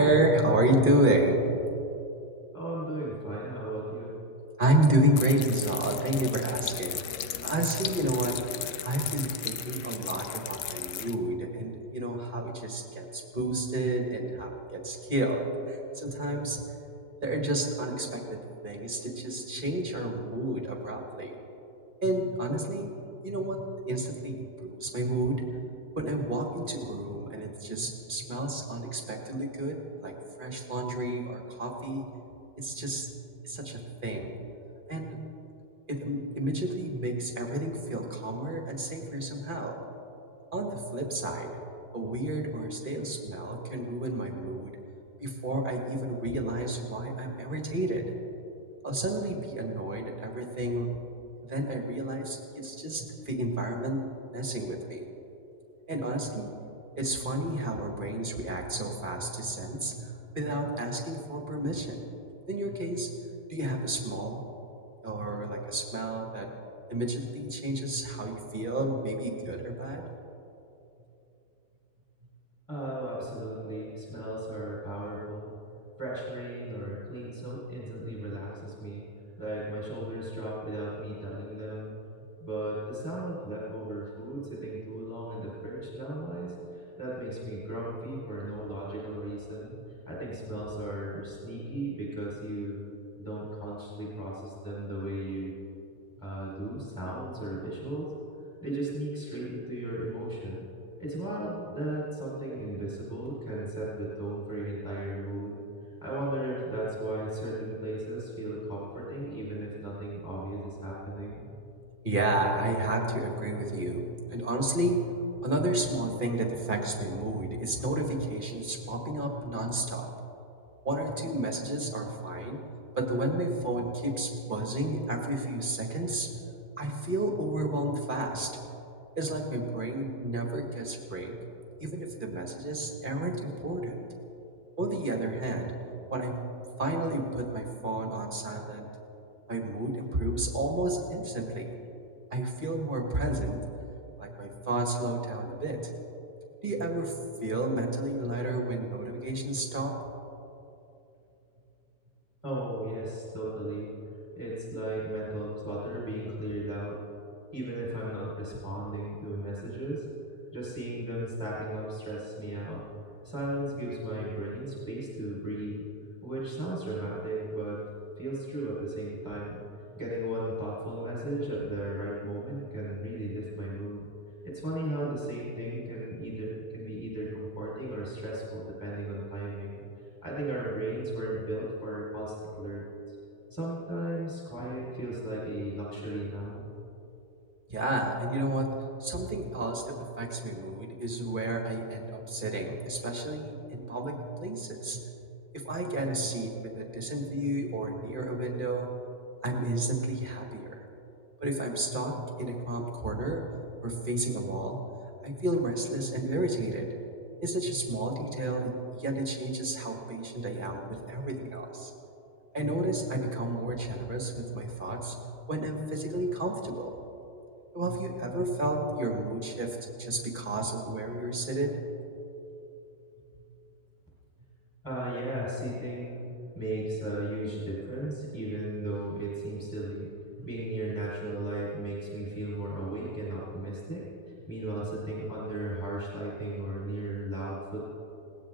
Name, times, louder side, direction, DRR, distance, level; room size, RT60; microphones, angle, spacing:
voice 1, 0.0-2.0 4.6-7.0 7.4-8.4 8.8-16.7 17.2-21.4 22.0-22.9 23.2-25.6 26.0-30.1 30.4-32.1 32.6-33.1 33.4-34.4 34.9-35.2 35.9-39.8 40.5-41.6 41.9-44.7 45.2-48.2 48.8-50.9 51.5-54.1 54.3-55.1 55.9-56.6 57.0-62.0 62.5-64.4 65.0-66.5 66.9-70.1 112.0-120.2 120.9-122.7 122.9-126.4 126.8-128.7 129.2-131.4 131.8-134.0 134.8-138.9 139.5-141.7 142.3-143.7 144.2-145.9 146.6-150.1 187.7-195.3 195.7-199.0 199.4-200.8 201.4-206.8 207.4-211.9 212.5-217.0 217.7-222.0, right 1 dB, 30° right, 2 dB, 1.9 m, -31 dB
voice 2, 2.5-4.2 72.7-75.5 76.0-79.0 79.4-81.9 82.4-89.8 90.1-92.8 93.2-95.5 96.2-98.1 98.6-100.7 101.0-105.6 106.0-111.5 152.4-153.9 154.3-157.0 157.5-160.0 160.5-162.8 163.2-165.9 166.2-167.8 168.2-169.6 169.9-174.1 174.4-179.8 180.2-183.2 183.5-186.6 224.8-226.3 226.5-230.1 230.4-234.0 234.5-237.9, right 1 dB, 10° left, -7 dB, 4.9 m, -36 dB
seltzer cleaned, 5.2-11.1, left 11 dB, 85° left, 1.3 m, -36 dB
20.5 x 18.0 x 3.9 m, 2.9 s
omnidirectional pair, 1.8 m